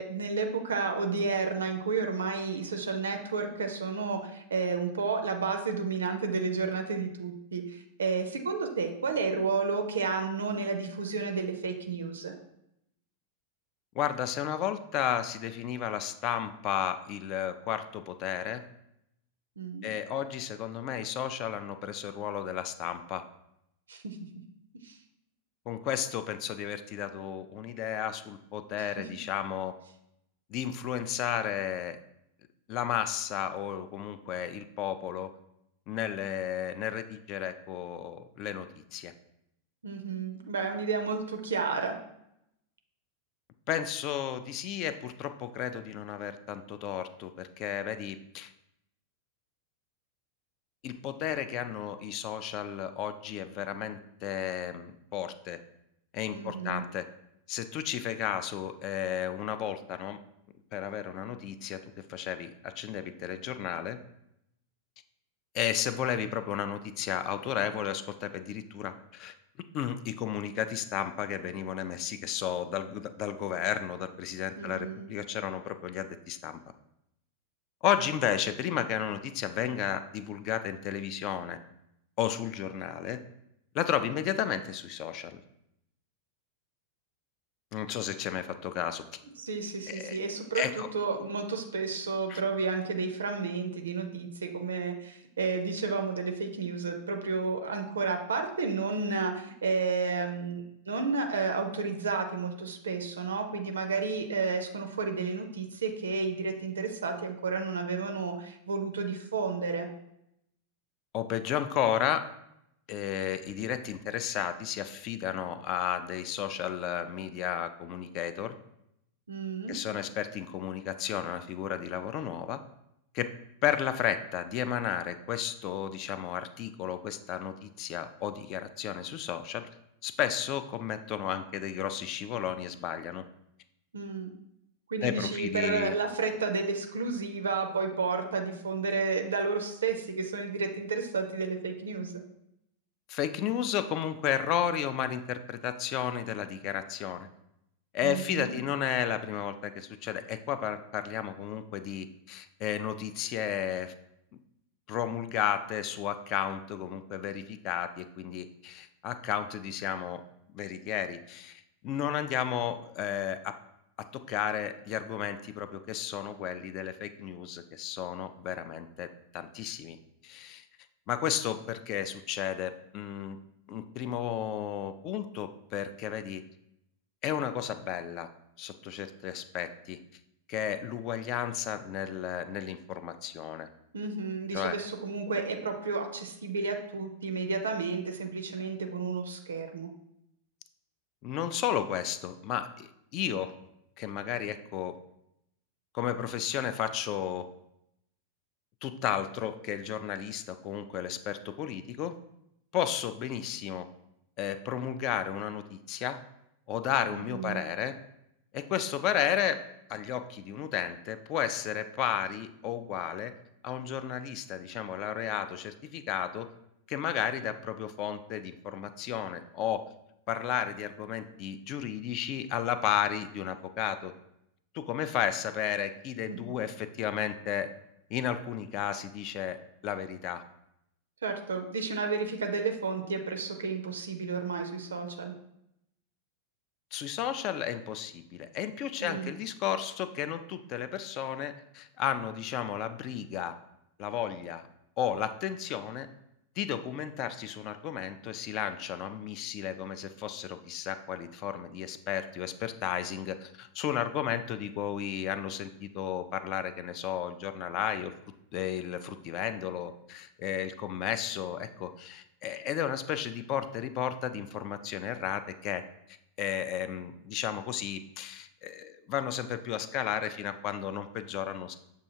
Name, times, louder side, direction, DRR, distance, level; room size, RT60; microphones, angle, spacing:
voice 1, 0.0-12.3 19.6-19.9 23.9-24.2 24.8-25.0 28.8-29.1 39.8-41.9 56.3-56.8 74.6-75.1 89.4-109.9 119.3-119.7 133.9-134.3 134.9-142.1 148.0-148.6 183.9-189.9 207.1-207.6 226.3-226.4 231.2-235.3 239.0-239.3, right 4 dB, 70° right, 6 dB, 0.4 m, -31 dB
voice 2, 14.0-18.6 19.8-23.2 25.7-29.7 30.5-32.0 32.7-35.3 35.9-39.1 43.7-48.5 50.8-55.6 56.1-57.1 57.5-60.2 60.7-61.8 62.1-64.0 65.5-69.3 69.7-76.6 77.8-81.6 82.2-83.2 83.7-85.4 87.7-89.0 89.9-90.2 90.5-90.9 92.3-92.4 111.1-112.2 112.9-118.5 119.7-122.6 123.1-123.3 123.6-129.7 130.0-133.2 135.0-136.0 143.1-147.3 147.9-153.9 154.9-160.2 160.5-163.5 164.0-169.1 169.3-170.0 170.2-170.6 171.1-173.4 173.7-176.4 177.2-178.3 178.6-180.0 180.5-183.7 184.5-184.7 191.2-193.5 194.0-195.0 195.9-197.5 198.8-202.1 202.7-203.9 204.4-206.2 206.7-207.9 208.5-209.6 209.9-213.3 213.6-216.5 216.9-219.9 220.3-224.1 224.7-227.7 228.1-229.6 229.8-230.4 236.9-243.5 244.0-244.7 245.0-246.1 246.6-258.1 258.5-265.8 266.4-271.8, left 10 dB, 40° left, 11 dB, 0.3 m, -33 dB
6.9 x 2.4 x 2.8 m, 0.79 s
figure-of-eight pair, 90°, 0 cm